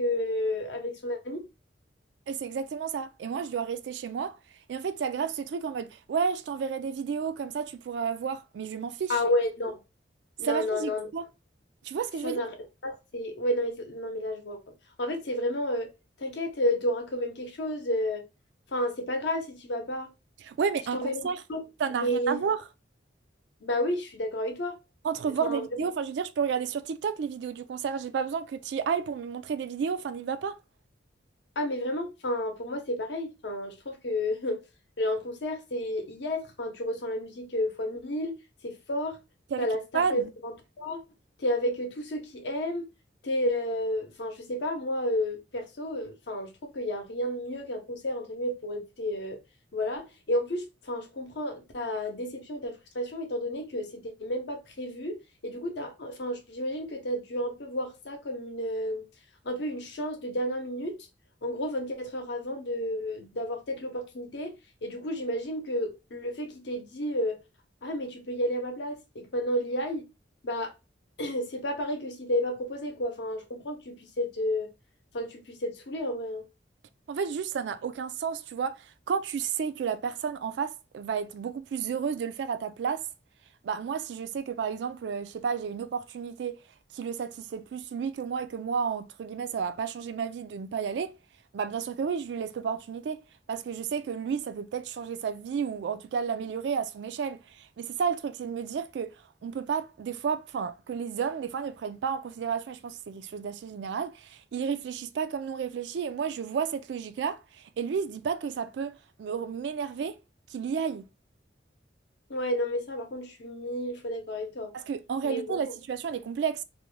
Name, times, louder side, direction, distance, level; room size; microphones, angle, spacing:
voice 1, 0.0-1.4 9.1-9.8 10.4-11.1 12.2-12.5 12.8-14.6 15.0-15.9 16.2-18.2 18.7-20.1 20.9-21.6 22.0-22.4 23.6-24.8 25.4-25.7 31.6-34.6 35.0-38.4 38.6-39.2 39.6-41.0 41.4-42.9 43.2-49.4 49.7-59.0 59.4-61.0 61.4-64.5 64.8-67.4 67.8-70.1 70.4-70.7 71.2-74.7 75.1-76.4 112.3-114.7 115.2-115.7, left 1 dB, 70° left, 0.7 m, -31 dB
voice 2, 2.3-4.4 4.7-9.2 10.4-11.3 11.8-12.4 20.4-21.4 21.8-22.6 25.0-30.6 39.5-39.7 39.9-40.3 77.1-83.1 83.6-86.6 86.9-91.1 91.5-93.2 93.5-99.1 99.4-110.2 110.5-111.1 114.7-116.6, right 6 dB, 70° right, 0.3 m, -31 dB
2.5 x 2.1 x 3.0 m
head